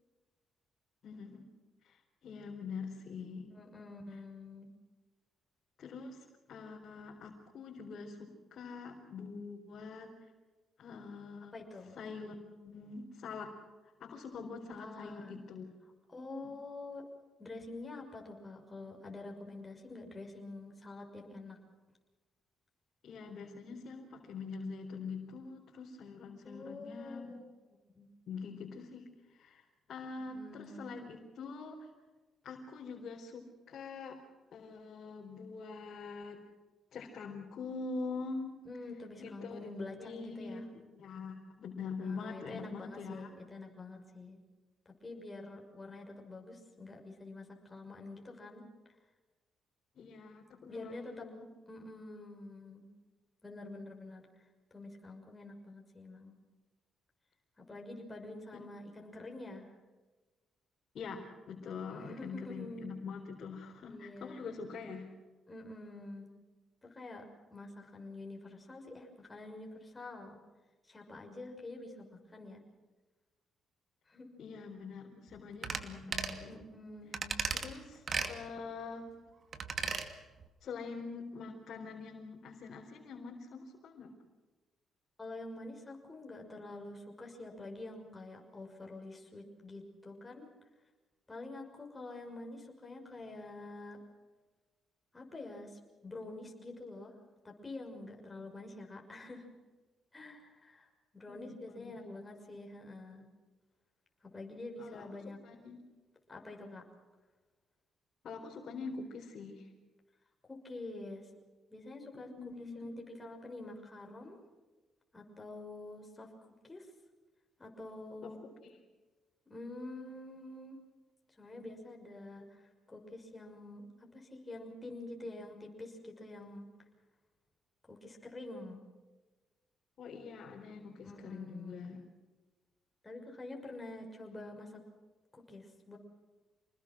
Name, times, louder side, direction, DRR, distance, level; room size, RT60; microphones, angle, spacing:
voice 1, 1.0-1.4 1.8-3.5 5.8-10.1 10.8-11.5 12.0-12.3 12.6-13.6 13.8-15.7 16.4-16.5 23.0-27.3 28.3-29.0 29.3-29.6 29.9-31.9 32.4-34.2 34.5-36.4 36.9-38.6 39.2-43.3 50.0-51.4 58.5-58.6 60.9-65.1 74.4-76.7 77.5-79.1 80.6-84.1 101.3-102.1 104.8-105.1 105.4-105.8 108.2-109.7 112.1-112.9 118.2-118.3 118.6-118.8 130.0-132.0, left 4 dB, 60° left, -1 dB, 4.2 m, -44 dB
voice 2, 3.5-4.7 11.5-12.0 14.8-15.3 16.1-17.1 17.4-21.6 26.4-27.4 27.9-28.1 30.2-30.9 38.6-40.7 42.0-44.4 44.8-48.9 50.7-51.2 51.7-52.9 53.4-54.3 54.7-56.3 57.6-59.7 61.9-63.0 63.9-64.5 65.5-66.3 66.8-70.4 70.9-72.6 74.1-74.4 76.5-77.3 85.2-90.5 91.3-94.0 95.1-97.1 97.4-99.5 100.1-100.9 101.1-103.3 104.2-105.4 106.3-106.9 110.5-111.3 111.7-114.4 115.1-116.3 116.7-116.9 117.6-118.4 119.5-120.8 121.4-126.7 127.9-128.9 131.0-131.9 133.0-134.8 135.3-136.0, left 2 dB, 20° left, 1 dB, 6.2 m, -47 dB
sound 1, 75.6-75.8 76.1-76.4 77.1-77.7 78.1-78.3 79.5-80.1 80.4-80.5, right 5 dB, 45° right, 2.5 m, -35 dB
28.0 x 20.0 x 6.2 m, 1.3 s
cardioid pair, 90°, 0 cm